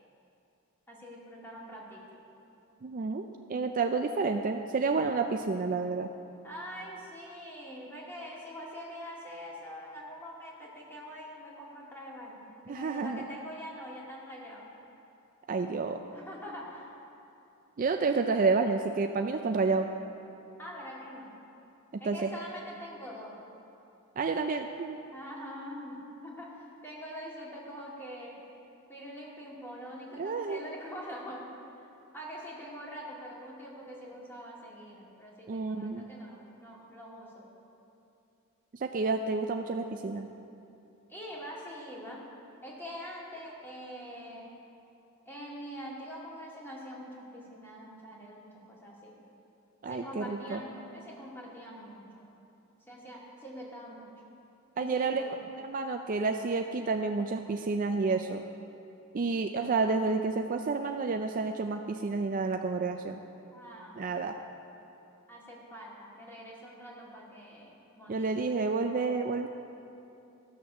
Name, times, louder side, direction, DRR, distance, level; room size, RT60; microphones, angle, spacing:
voice 1, 0.9-2.2 6.4-14.7 16.1-16.9 20.6-21.4 22.0-23.4 25.1-26.0 26.2-28.3 28.9-31.5 32.1-37.5 41.1-42.2 42.6-44.5 45.3-49.2 49.9-52.3 52.9-54.1 54.8-55.4 63.5-64.3 65.3-68.5, equal, 10° left, -5 dB, 2.1 m, -44 dB
voice 2, 2.8-6.1 12.7-13.3 15.5-16.0 17.8-19.9 22.0-22.3 24.2-25.0 30.2-30.6 35.5-36.0 38.7-40.3 49.8-50.6 54.8-55.2 55.6-58.4 59.1-63.2 64.0-64.4 68.1-69.5, right 4 dB, 40° right, 5 dB, 0.4 m, -30 dB
13.5 x 6.6 x 6.6 m, 2.7 s
head